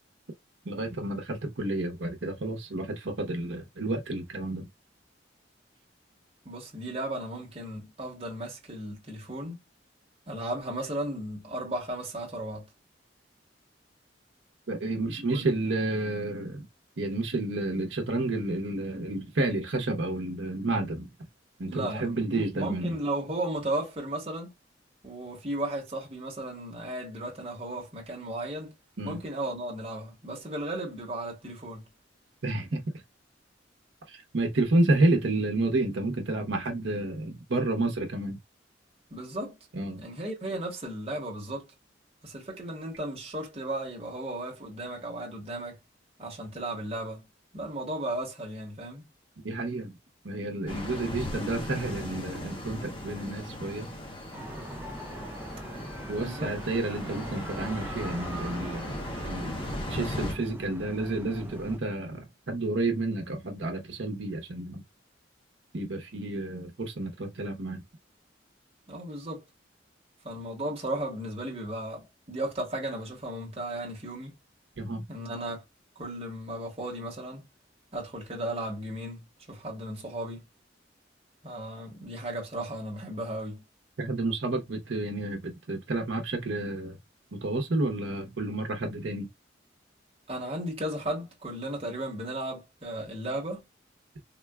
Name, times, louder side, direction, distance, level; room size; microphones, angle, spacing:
voice 1, 0.6-4.7 14.7-16.7 17.0-21.1 21.6-23.0 29.0-29.2 32.4-33.0 34.1-38.4 39.7-40.0 49.4-50.0 50.2-53.9 56.1-59.6 59.9-64.8 65.7-67.8 74.8-75.0 84.0-87.0 87.4-89.3, right 2 dB, 75° right, 0.8 m, -30 dB
voice 2, 6.4-9.6 10.3-12.7 15.3-15.5 21.7-24.5 25.0-28.7 29.0-31.8 39.1-39.6 40.0-41.7 42.2-45.8 46.2-47.2 47.5-49.1 56.2-56.5 68.9-69.4 70.2-74.3 75.1-75.6 76.0-77.4 77.9-80.4 81.4-83.6 90.3-93.6, right 1 dB, 30° right, 1.1 m, -35 dB
sound 1, 50.7-60.3, left 1 dB, 25° left, 0.8 m, -38 dB
sound 2, 54.3-61.8, right 1 dB, 10° right, 0.6 m, -41 dB
3.8 x 2.2 x 2.2 m
head